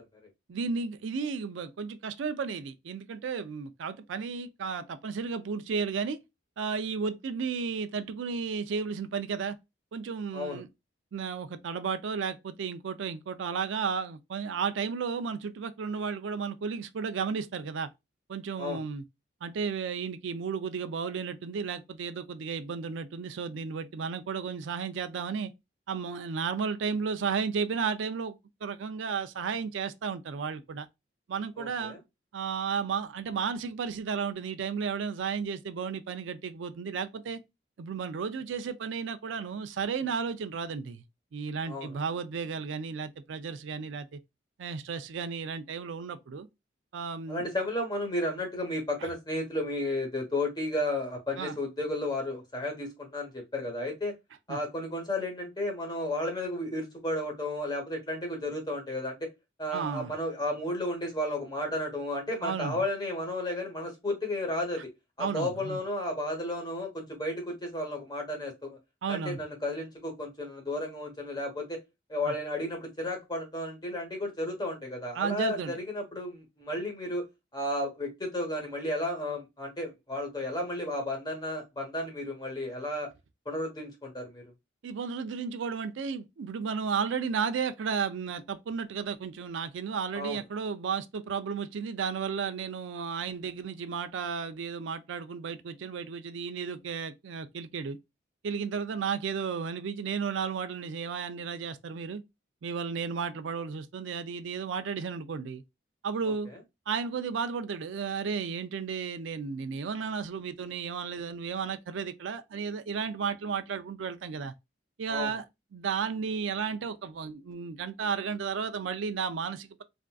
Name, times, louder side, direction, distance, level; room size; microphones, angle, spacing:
voice 1, 0.5-6.2 6.6-9.6 9.9-10.7 11.1-17.9 18.3-19.0 19.4-25.5 25.9-28.4 28.6-30.9 31.3-32.0 32.3-37.4 37.8-41.0 41.3-44.2 44.6-46.5 46.9-47.5 51.4-51.6 54.5-54.6 59.7-60.1 62.4-62.8 65.2-65.8 69.0-69.4 72.2-72.3 75.1-75.8 84.8-98.0 98.4-102.2 102.6-105.6 106.0-106.5 106.9-114.5 115.0-115.5 115.7-119.8, right 6 dB, 80° right, 0.4 m, -33 dB
voice 2, 31.6-32.0 41.7-42.0 47.3-54.1 54.5-59.3 59.6-64.9 65.2-68.8 69.1-71.8 72.1-77.2 77.5-83.1 83.4-84.4 90.1-90.4 115.1-115.3, left 1 dB, 20° left, 1.0 m, -33 dB
3.4 x 2.5 x 2.3 m
head